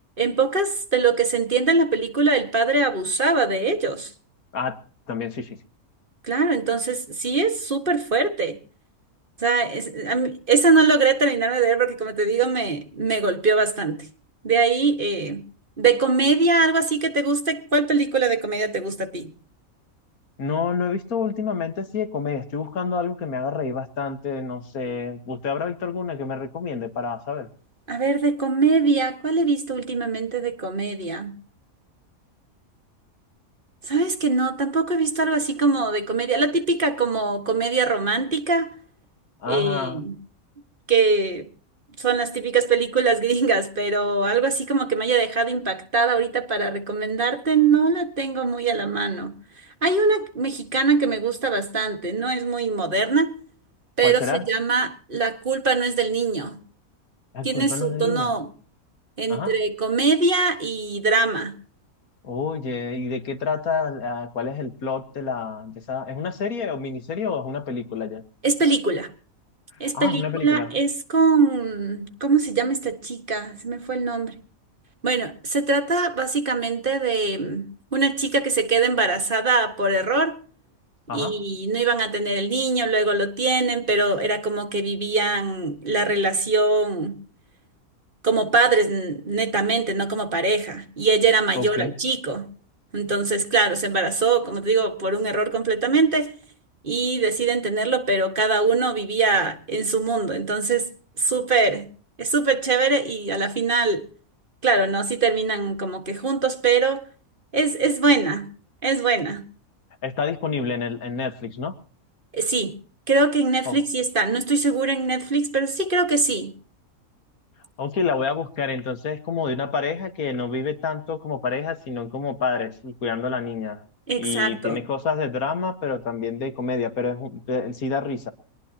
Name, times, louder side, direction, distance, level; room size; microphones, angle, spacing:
voice 1, 0.2-4.1 6.2-8.6 9.4-14.1 14.4-15.4 15.8-19.3 27.9-31.3 33.9-38.7 39.5-40.1 40.9-41.5 42.0-49.3 49.8-53.3 54.0-54.2 54.5-56.6 57.4-58.5 59.2-61.5 68.4-69.1 69.8-74.3 75.0-77.7 77.9-80.4 81.1-87.2 88.2-92.5 92.9-96.4 96.8-100.9 101.2-101.9 102.2-104.1 104.6-107.1 107.5-108.5 108.8-109.4 112.3-112.7 113.1-116.5 124.1-124.8, right 4 dB, 35° right, 1.9 m, -22 dB
voice 2, 5.1-5.6 20.4-27.5 39.4-40.0 54.0-54.4 57.3-58.3 59.3-59.6 62.2-68.2 69.9-70.7 81.1-81.4 91.6-91.9 110.0-111.7 113.7-113.8 117.8-123.8 124.2-128.3, left 5 dB, 80° left, 2.1 m, -28 dB
23.0 x 18.0 x 2.9 m
omnidirectional pair, 1.5 m